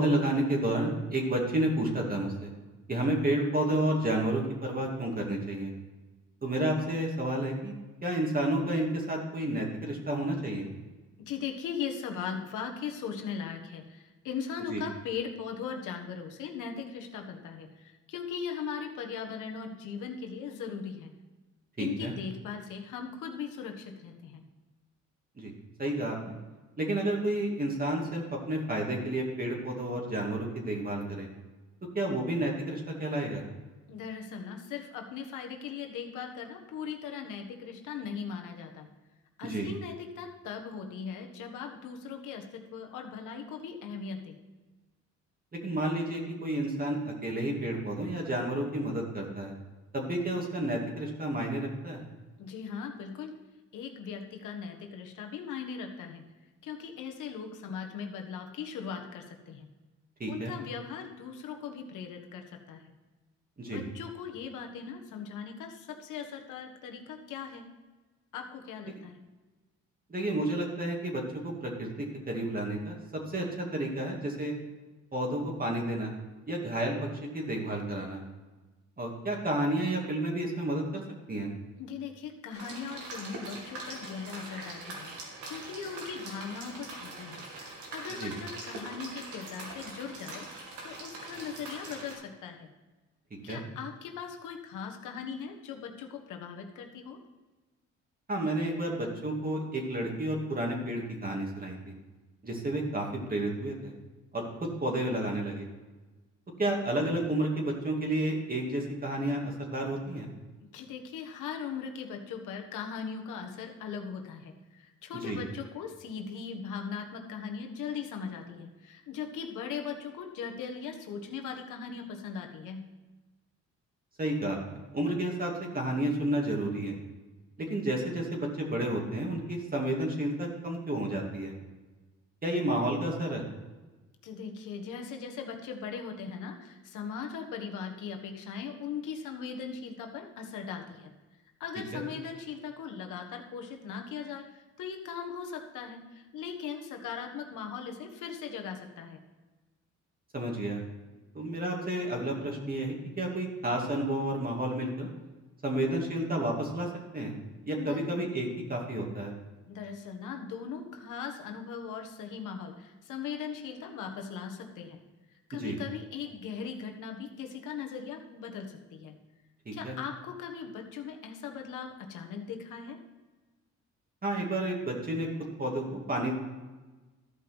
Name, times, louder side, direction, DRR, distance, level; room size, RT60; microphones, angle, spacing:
voice 1, 0.0-2.5 2.9-5.7 6.4-7.7 8.0-10.7 14.7-14.8 21.8-22.1 25.4-25.5 25.8-26.3 26.8-31.3 31.9-33.4 39.4-39.7 45.5-49.5 49.9-52.0 60.2-60.5 63.6-63.9 68.9-69.0 70.1-71.9 72.3-73.0 73.3-74.5 75.1-76.1 76.5-76.9 77.3-78.2 79.0-81.0 81.3-81.5 88.2-88.3 93.5-93.6 98.3-101.8 102.4-103.9 104.3-105.7 106.6-110.3 115.2-115.4 124.2-126.9 127.6-131.5 132.4-133.4 141.9-142.0 150.3-150.8 151.3-155.1 155.6-156.9 157.1-157.3 157.6-159.3 165.6-165.8 169.7-170.0 174.2-175.3 175.6-176.3, right 1 dB, 30° right, 0 dB, 2.5 m, -31 dB
voice 2, 11.2-21.1 21.8-24.4 33.9-38.9 39.4-44.4 52.4-53.3 53.7-56.2 56.6-59.7 60.3-62.8 63.7-67.7 68.3-69.2 81.8-87.4 87.9-92.7 93.4-97.2 110.6-122.8 134.2-141.1 141.6-149.2 157.7-158.0 159.7-165.0 165.5-169.2 169.7-173.0, left 6 dB, 85° left, 3 dB, 1.5 m, -39 dB
sound 1, 82.5-92.1, right 2 dB, 85° right, 2.8 m, -43 dB
13.5 x 5.4 x 6.1 m, 1.2 s
cardioid pair, 90°, 30 cm